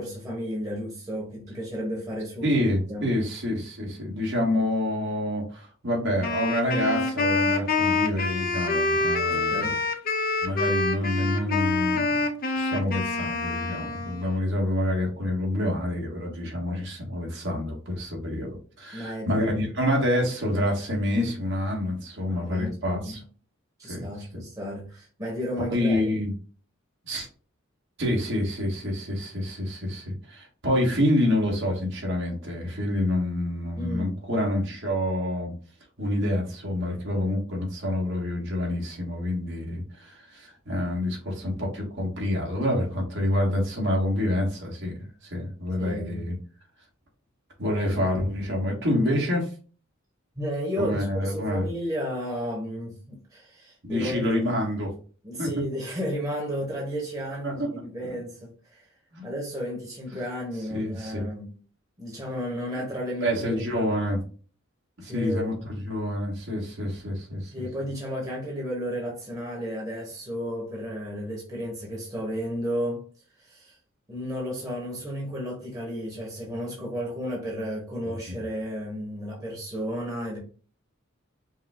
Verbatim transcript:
Corso famiglia, giusto? Che ti piacerebbe fare subito, Sì, sì, diciamo. sì, sì, sì, diciamo, vabbè, ho una ragazza, vorrei andare a convivere, diciamo, Ok. eh, magari non, non- ci stiamo pensando, diciamo, dobbiamo risolvere magari alcune problematiche, però diciamo ci stiamo pensando in questo periodo. Ma è di... Magari non adesso, tra sei mesi, un anno, insomma, fare il Ok, passo. ci Sì, sta, ci può sì. stare. Ma è di Roma anche lei? Poi sì, sì, sì, sì, sì, sì, sì, sì, sì. Poi i figli non lo so, sinceramente, i figli non, non- Mm, ancora non ho un'idea, insomma, perché poi comunque non sono proprio giovanissimo, quindi è un discorso un po' più complicato, però per quanto riguarda, insomma, la convivenza, sì, sì, sì. vorrei, vorrei farlo, diciamo. E tu invece, Eh, io come, discorso come famiglia, mh, devo... dici, lo rimando? Sì, rimando tra dieci anni, ci ripenso. Adesso ho venticinque anni, non, Sì, sì. eh, diciamo, non è tra le mie Beh, sei priorità. giovane. Sì, sei Sì, molto giovane. Sì, sì, sì, sì, sì, sì, poi sì. diciamo che anche a livello relazionale adesso, per le esperienze che sto avendo, non lo so, non sono in quell'ottica lì, cioè se conosco qualcuno è per conoscere mm, la persona ed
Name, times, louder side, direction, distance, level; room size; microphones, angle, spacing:
voice 1, 0.0-3.0 9.3-9.8 18.9-19.7 22.3-23.2 23.8-26.2 33.8-34.1 45.8-46.3 50.4-54.4 55.2-58.8 59.2-61.6 62.0-63.9 65.0-65.5 67.5-73.0 73.4-73.8 74.1-80.4, equal, 15° right, 1.2 m, -33 dB
voice 2, 2.4-9.7 10.4-23.2 23.8-24.1 24.3-24.4 25.7-26.3 27.0-27.3 28.0-35.5 36.0-46.4 47.6-49.5 50.8-51.7 53.8-54.9 55.4-55.5 57.4-57.7 58.1-58.2 59.1-59.3 60.1-60.2 60.7-61.3 63.2-64.2 65.0-67.6, left 1 dB, 60° right, 1.7 m, -27 dB
Wind instrument woodwind instrument, 6.2-14.4, left 3 dB, 45° left, 0.7 m, -26 dB
5.4 x 2.2 x 3.7 m
head